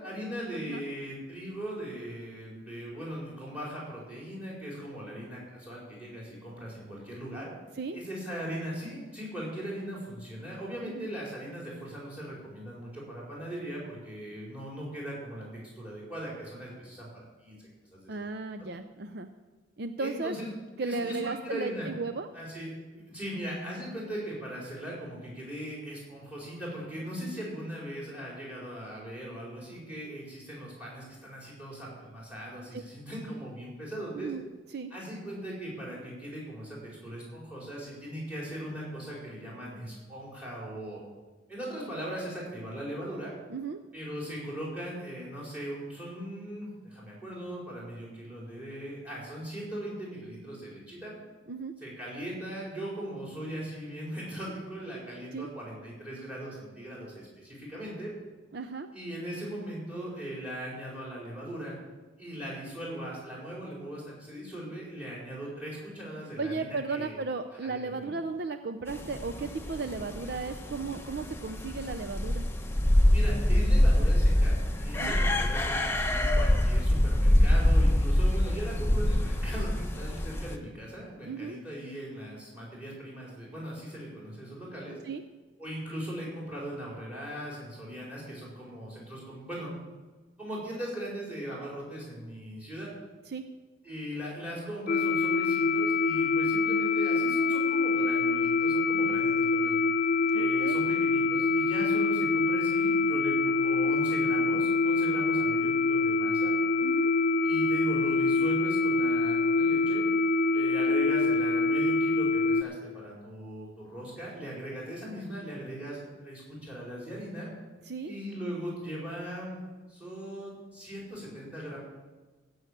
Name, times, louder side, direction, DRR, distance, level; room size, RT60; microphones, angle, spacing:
voice 1, 0.0-7.5 7.9-15.5 15.7-18.1 18.6-18.7 20.0-20.5 20.8-21.9 22.3-34.3 34.9-41.0 41.5-43.3 43.9-51.2 51.8-58.1 58.9-61.8 62.2-67.2 67.6-68.1 73.1-85.0 85.6-89.7 90.4-92.9 93.8-99.8 100.3-106.6 107.4-110.1 110.5-117.5 118.0-119.6 119.9-121.8, equal, 5° right, -4 dB, 4.8 m, -39 dB
voice 2, 18.1-19.3 19.8-20.3 20.8-22.3 32.7-32.8 34.1-34.4 34.7-34.9 43.5-43.8 51.5-51.7 55.3-55.5 58.5-58.9 66.4-72.5 75.0-75.2 81.2-81.6 85.0-85.2 93.3-93.4 100.3-100.8 106.8-107.1 117.9-118.1, right 4 dB, 55° right, 7 dB, 0.5 m, -35 dB
sound 1, 68.9-80.6, left 1 dB, 10° left, 0.8 m, -25 dB
sound 2, 94.9-112.6, left 3 dB, 45° left, 0.4 m, -25 dB
15.5 x 6.5 x 7.5 m, 1.3 s
head